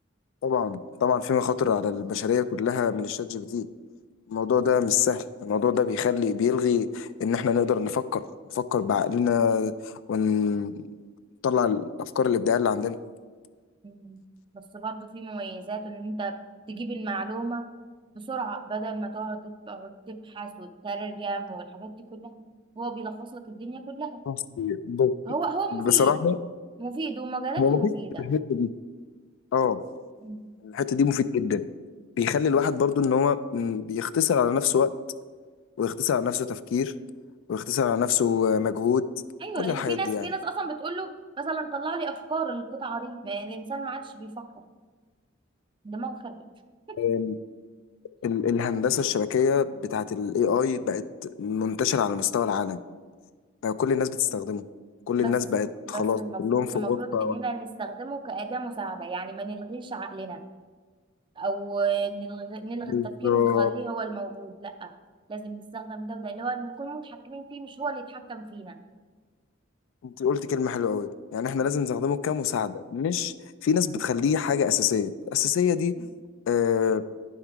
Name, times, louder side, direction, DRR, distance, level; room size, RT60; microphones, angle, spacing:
voice 1, 0.4-3.6 4.3-8.2 8.5-10.8 11.4-11.9 12.2-13.0 24.3-25.1 25.7-26.4 27.6-27.9 28.2-28.7 29.5-29.8 30.6-31.7 32.2-34.9 35.8-36.9 37.5-39.0 39.6-40.3 47.0-47.3 48.2-52.8 53.6-54.6 55.1-57.3 62.9-63.7 70.0-73.3 73.6-75.9 76.5-77.0, left 7 dB, 70° left, 13 dB, 0.3 m, -25 dB
voice 2, 13.8-14.2 14.5-16.4 16.7-17.7 18.1-22.4 22.8-24.2 25.3-26.1 26.8-28.2 30.2-30.4 39.4-44.4 45.8-46.4 46.9-47.0 55.2-55.4 55.9-60.4 61.4-64.9 65.3-68.8 76.0-76.1, right 3 dB, 25° right, 8 dB, 0.4 m, -33 dB
10.5 x 3.7 x 4.5 m, 1.5 s
head